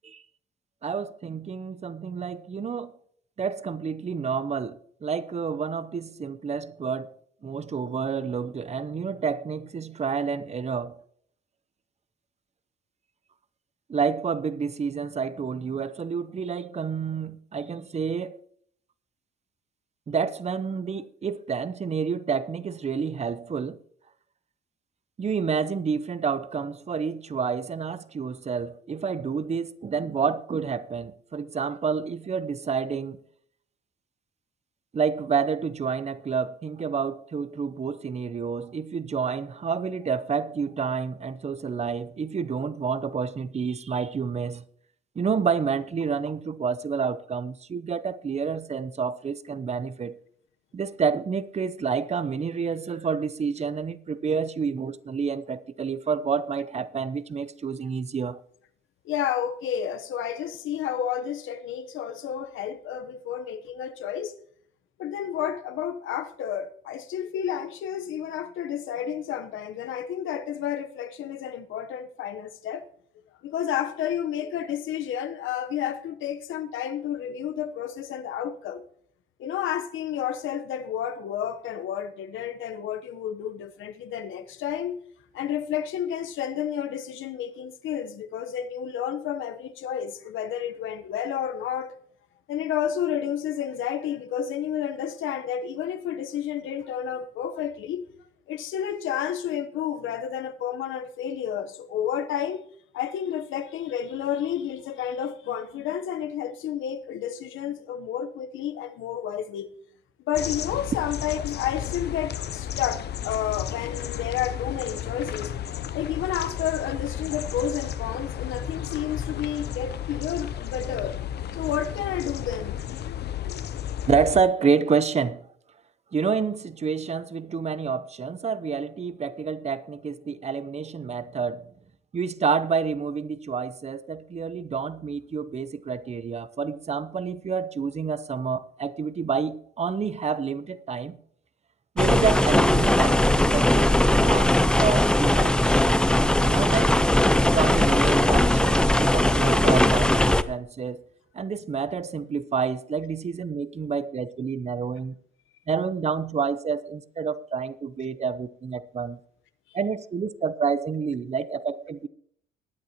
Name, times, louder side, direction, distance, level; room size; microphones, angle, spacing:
voice 1, 0.8-2.9 3.4-7.1 7.4-11.0 13.9-18.4 20.1-23.8 25.2-33.2 34.9-44.6 45.2-50.2 50.7-58.4 124.1-125.4 126.1-131.7 132.1-141.2 142.0-145.7 146.4-147.1 147.5-151.0 151.3-155.2 155.7-159.2 159.7-162.1, right 6 dB, 35° right, 0.7 m, -28 dB
voice 2, 59.0-64.3 65.0-72.9 73.4-78.8 79.4-85.0 85.3-91.9 92.5-98.0 98.5-102.6 102.9-109.7 110.3-115.6 115.9-121.2 121.5-122.8, left 9 dB, 80° left, 0.9 m, -31 dB
sound 1, 110.3-124.4, left 10 dB, 55° left, 0.6 m, -33 dB
sound 2, 142.0-150.4, left 1 dB, 5° left, 0.5 m, -20 dB
19.0 x 9.3 x 2.9 m
cardioid pair, 90°, 20 cm